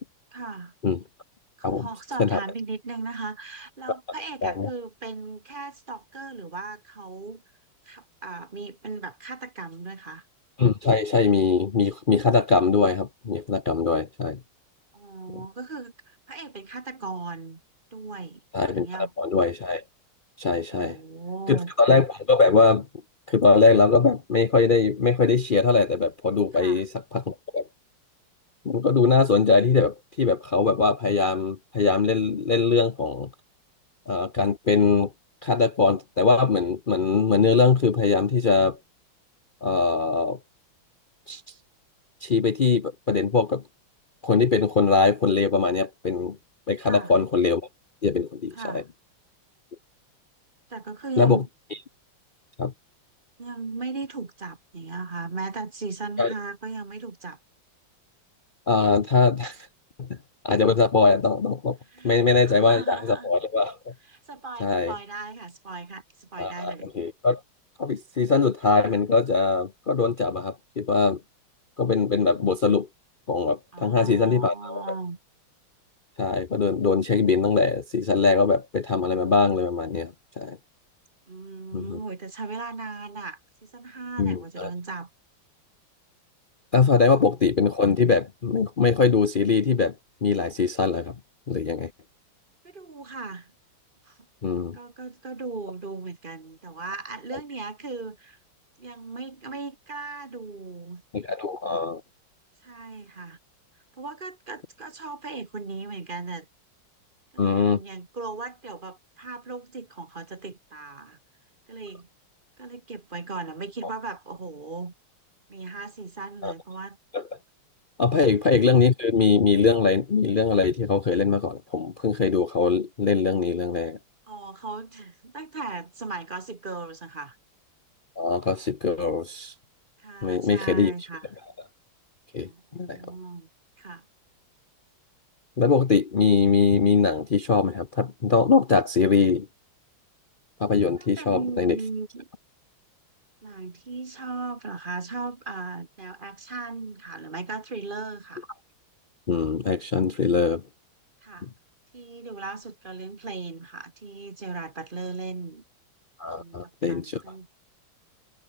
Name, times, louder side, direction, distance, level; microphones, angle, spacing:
voice 1, 0.3-0.7 1.6-7.4 7.8-10.2 14.9-17.6 17.9-18.4 18.7-19.1 20.7-21.7 26.5-26.8 46.8-47.1 48.5-48.8 50.7-51.5 53.4-57.4 61.9-63.3 64.3-66.9 73.7-75.2 81.3-85.1 92.6-93.5 94.0-94.2 94.7-98.4 98.8-101.0 102.6-103.4 104.0-106.5 107.3-111.2 111.7-112.1 112.6-114.9 115.5-117.0 118.2-118.4 124.3-127.4 130.0-131.3 132.4-133.5 133.8-134.0 141.0-142.3 143.4-148.4 151.2-151.5 151.9-155.6 156.4-156.6 156.9-157.5, right 3 dB, 25° right, 1.5 m, -37 dB
voice 2, 10.6-14.4 15.3-15.4 18.5-19.8 20.4-21.0 21.5-22.9 23.3-27.7 28.6-33.3 34.1-35.1 35.4-38.8 39.6-40.4 41.3-41.4 42.2-43.6 44.2-46.4 46.7-47.6 48.0-48.8 51.2-51.4 52.6-52.7 56.2-56.3 58.7-59.7 60.0-60.2 60.4-61.8 62.0-63.9 64.6-64.9 66.4-67.4 67.8-71.2 71.8-72.9 73.3-74.8 76.2-80.6 81.7-82.0 84.2-84.7 86.7-89.9 90.2-91.2 91.5-91.9 94.4-94.8 101.1-102.0 107.4-107.8 116.4-116.5 117.1-117.2 118.0-124.0 128.2-129.5 130.2-130.9 132.3-133.0 135.6-139.5 140.6-141.8 149.3-150.6 151.4-151.5 156.2-157.2, left 4 dB, 80° left, 0.4 m, -22 dB
omnidirectional pair, 2.3 m